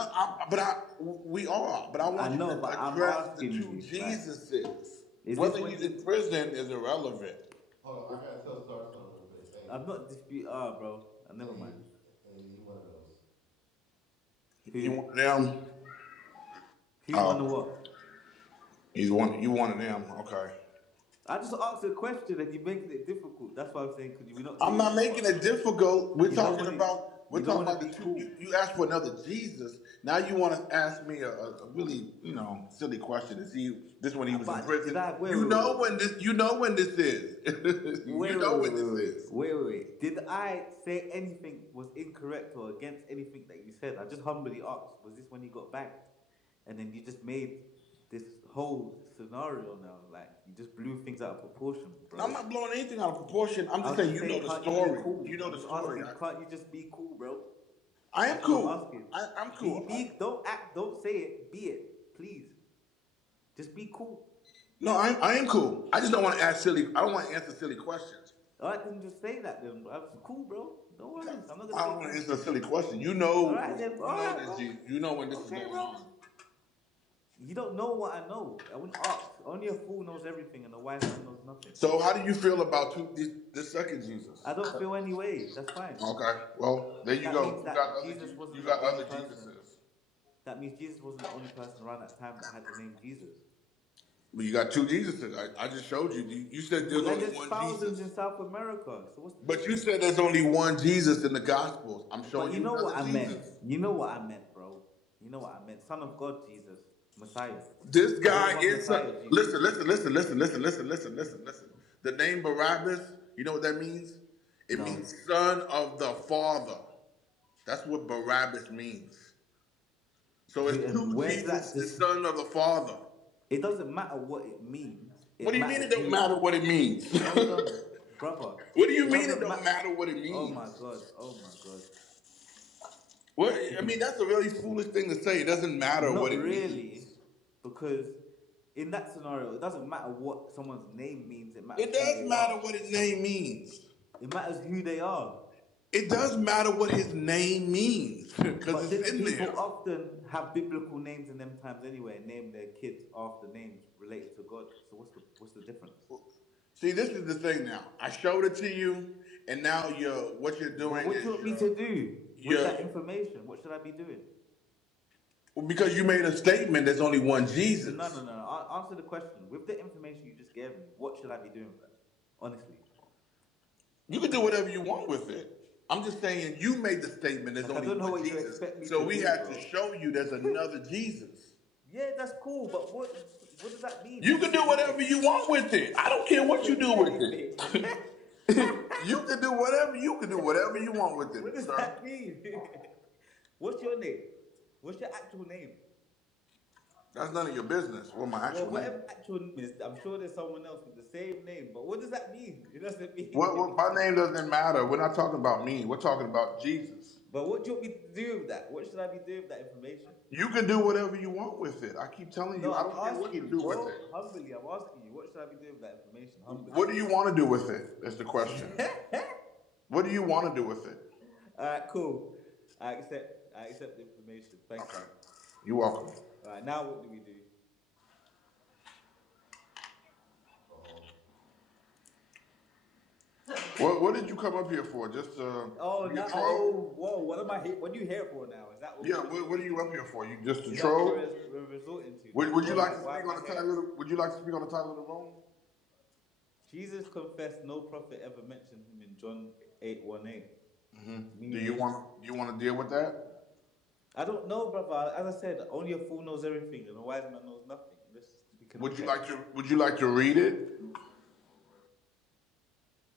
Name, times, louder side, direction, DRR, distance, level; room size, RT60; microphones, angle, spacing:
voice 1, 0.0-3.2 3.5-4.8 5.3-5.8 6.0-7.3 14.8-15.6 15.8-16.7 17.1-17.4 18.1-18.3 18.9-20.5 24.6-27.0 27.3-28.1 28.4-34.8 35.3-39.1 52.2-56.1 58.1-58.7 59.1-60.0 64.8-68.2 71.2-71.4 71.7-73.8 74.2-76.0 78.9-79.2 81.0-81.2 81.7-84.4 84.6-84.8 85.7-89.5 91.2-91.5 92.4-92.8 94.3-97.7 99.4-103.4 107.9-109.0 109.3-111.5 112.0-113.0 113.4-114.1 114.7-115.0 115.3-116.8 117.7-119.0 120.5-121.4 121.8-123.0 125.4-127.5 128.2-128.3 128.8-130.5 131.4-131.6 132.8-133.0 133.4-136.8 141.8-143.8 145.9-149.5 156.8-161.6 162.4-162.7 165.6-168.0 174.1-175.4 175.9-178.4 178.9-181.3 183.6-183.7 184.2-187.3 187.6-187.9 188.5-188.7 189.0-191.9 192.5-192.8 197.1-198.9 203.3-207.0 210.3-213.8 216.5-218.8 219.9-221.0 224.9-225.1 225.6-226.1 228.9-229.0 229.8-229.9 233.5-235.7 236.1-236.7 239.0-241.2 242.3-245.3 250.9-253.1 258.8-261.1, left 7 dB, 40° left, 10 dB, 0.6 m, -30 dB
voice 2, 2.0-4.2 5.2-5.9 9.7-11.0 11.3-11.8 14.7-14.9 17.0-17.6 21.2-25.2 26.3-26.8 27.3-28.3 34.3-36.0 38.1-45.9 46.7-47.5 48.1-48.9 49.2-52.3 53.8-57.4 58.4-59.0 59.6-61.8 62.2-62.4 63.6-64.2 68.6-72.2 73.4-74.6 75.3-75.9 77.4-79.2 79.4-81.7 84.4-86.0 87.2-89.5 90.5-93.3 96.8-99.7 102.2-104.8 105.2-106.8 107.2-107.6 108.3-109.3 114.7-115.0 120.6-121.9 123.5-125.1 125.4-126.2 127.2-127.6 128.2-128.5 129.1-129.6 130.3-131.8 136.0-137.1 137.6-138.1 138.8-142.5 144.2-145.3 148.7-154.6 154.9-155.0 155.5-155.6 160.9-162.1 162.4-164.2 167.8-171.7 172.4-172.8 177.7-179.6 180.2-180.5 181.9-183.3 183.6-184.5 184.9-185.0 186.4-188.0 188.6-189.1 190.3-190.4 190.7-190.8 191.4-192.6 193.3-194.2 194.8-195.7 198.5-199.0 199.3-203.3 207.3-210.0 212.5-216.8 218.4-219.4 221.2-222.2 222.8-223.2 223.5-224.4 224.7-225.1 226.4-227.4 235.7-239.8 240.7-243.6 246.7-249.5 249.8-250.4 251.3-251.8 254.1-257.8 258.1-258.2 258.7-259.2, left 3 dB, 20° left, 6 dB, 0.9 m, -38 dB
voice 3, 7.8-9.7 10.4-10.5 11.4-11.7 12.0-13.2 230.7-231.1, equal, 75° right, -1 dB, 2.0 m, -46 dB
9.3 x 5.0 x 2.9 m, 0.92 s
figure-of-eight pair, 65°, 0 cm